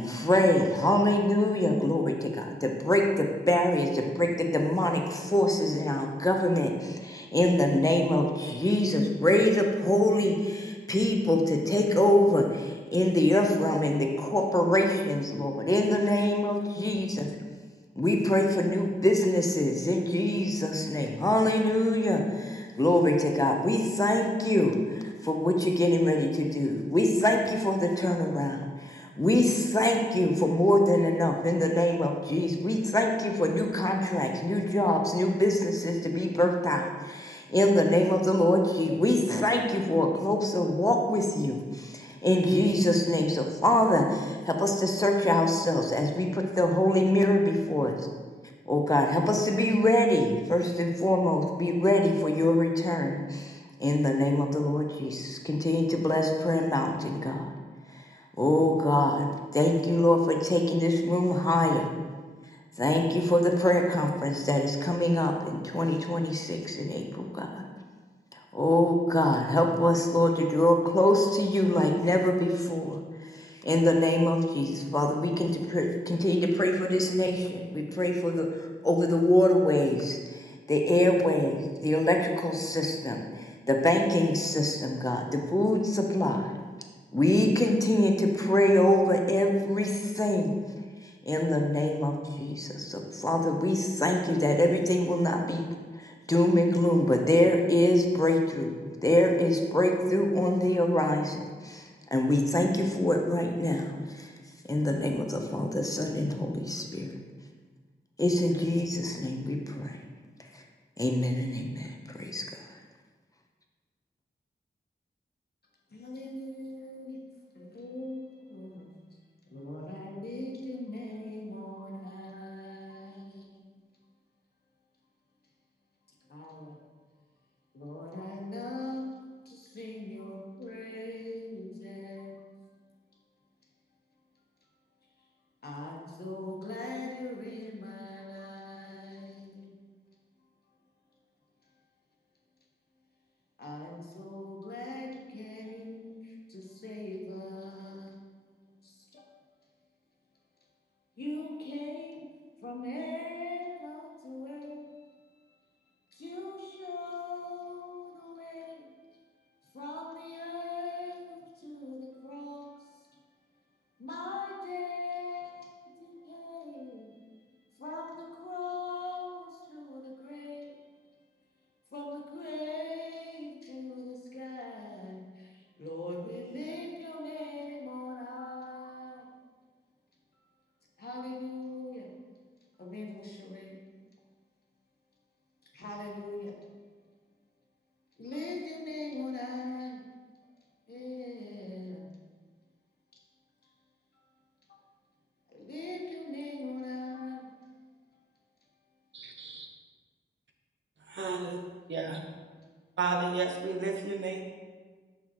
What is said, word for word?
Pray, hallelujah, glory to God, to break the barriers, to break the demonic forces in our government. In the name of Jesus, raise up holy people to take over in the earth realm, in the corporations, Lord. In the name of Jesus, we pray for new businesses in Jesus' name. Hallelujah. Glory to God. We thank you for what you're getting ready to do. We thank you for the turnaround. We thank you for more than enough in the name of Jesus. We thank you for new contracts, new jobs, new businesses to be birthed out in the name of the Lord Jesus. We thank you for a closer walk with you in Jesus' name. So, Father, help us to search ourselves as we put the holy mirror before us. Oh, God, help us to be ready, first and foremost, be ready for your return in the name of the Lord Jesus. Continue to bless Prayer Mountain, God. Oh, God, thank you, Lord, for taking this room higher. Thank you for the prayer conference that is coming up in twenty twenty-six in April, God. Oh, God, help us, Lord, to draw close to you like never before. In the name of Jesus, Father, we can continue to pray for this nation. We pray for the over the waterways, the airways, the electrical system, the banking system, God, the food supply. We continue to pray over everything in the name of Jesus. So, Father, we thank you that everything will not be doom and gloom, but there is breakthrough. There is breakthrough on the horizon. And we thank you for it right now. In the name of the Father, Son, and Holy Spirit. It's in Jesus' name we pray. Amen and amen. Praise God. Lord, I lift your name on high. Lord, I love to sing your praises. I'm so glad you're in my life. I'm so glad you came to save us. You came from heaven to earth to show the way from the earth to the cross. My debt you paid from the cross to the grave, from the grave to the sky. Lord, we lift your name on high. Hallelujah. Evangelist Sheree. Hallelujah. Lift your name on high. Yeah. Lift your name on high. Hallelujah. Father, yes, we lift your name.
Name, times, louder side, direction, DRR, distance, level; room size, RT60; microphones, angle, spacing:
voice 1, 0.0-17.3 18.0-48.1 48.7-57.5 57.9-61.9 62.8-67.6 68.3-86.5 87.1-90.5 91.0-95.7 95.9-104.3 104.7-107.2 108.2-110.0 110.5-110.6 111.0-112.4, left 1 dB, 20° left, 3 dB, 0.7 m, -25 dB
voice 2, 115.9-117.2 117.5-119.0 119.4-123.7 126.3-126.8 127.7-129.1 129.4-132.4 135.2-135.3 135.6-139.7 143.6-149.3 151.2-152.3 152.6-155.4 156.1-158.9 159.6-163.1 164.0-167.5 167.7-170.9 171.9-179.4 181.0-182.1 182.8-183.8 185.7-186.6 188.2-190.0 190.9-192.1 194.7-194.8 195.5-197.5 201.4-201.5, left 2 dB, 60° left, -1 dB, 1.2 m, -41 dB
voice 3, 199.1-199.7 201.1-201.6 201.9-202.2 203.0-204.4, right 4 dB, 90° right, 3 dB, 0.7 m, -32 dB
6.2 x 5.7 x 3.0 m, 1.4 s
wide cardioid pair, 75°, 19 cm